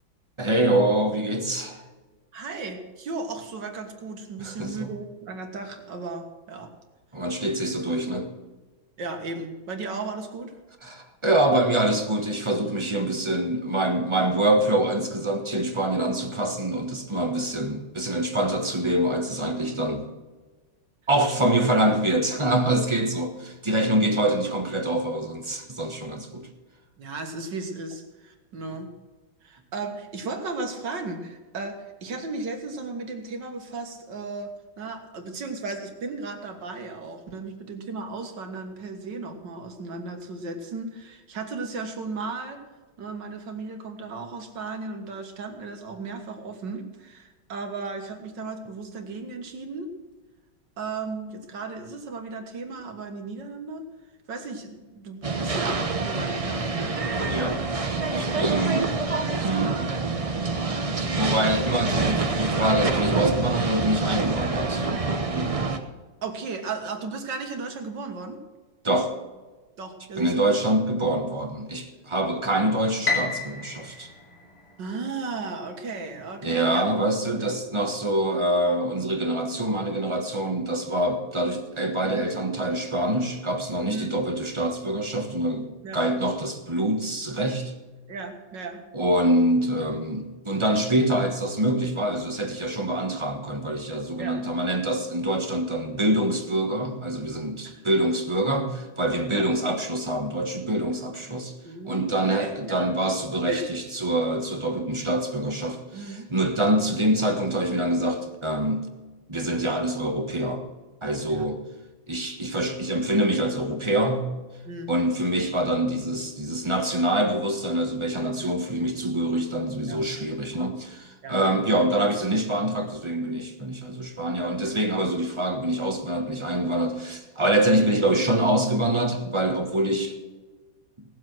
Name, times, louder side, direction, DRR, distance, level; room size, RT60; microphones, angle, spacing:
voice 1, 0.4-1.8 4.4-4.9 7.1-8.3 10.8-20.1 21.1-26.5 57.3-57.6 58.1-58.9 59.4-59.8 61.1-64.8 65.3-65.7 68.8-69.1 70.1-74.1 76.4-87.7 88.9-101.5 101.9-108.9 109.3-110.7 111.0-111.6 112.1-114.3 114.9-130.1, right 1 dB, 15° right, 4 dB, 1.2 m, -25 dB
voice 2, 2.3-6.7 7.9-8.0 9.0-10.5 21.4-21.5 27.0-28.9 29.4-42.6 43.0-49.9 50.8-53.8 54.3-57.1 58.3-58.9 59.3-59.9 66.2-68.4 69.8-70.4 74.8-76.9 77.4-77.5 82.0-82.3 83.9-84.2 85.8-86.0 88.1-88.8 94.2-94.4 97.6-97.9 99.3-99.5 101.6-103.0 103.5-103.7 105.9-106.3 111.3-111.5 114.6-115.0 119.9-120.0 121.2-121.4, right 3 dB, 65° right, 5 dB, 2.2 m, -35 dB
sound 1, 55.2-65.8, right 3 dB, 35° right, 0.5 m, -26 dB
Piano, 73.1-75.3, left 3 dB, 50° left, 2.9 m, -30 dB
18.0 x 7.5 x 6.1 m, 1.3 s
omnidirectional pair, 2.2 m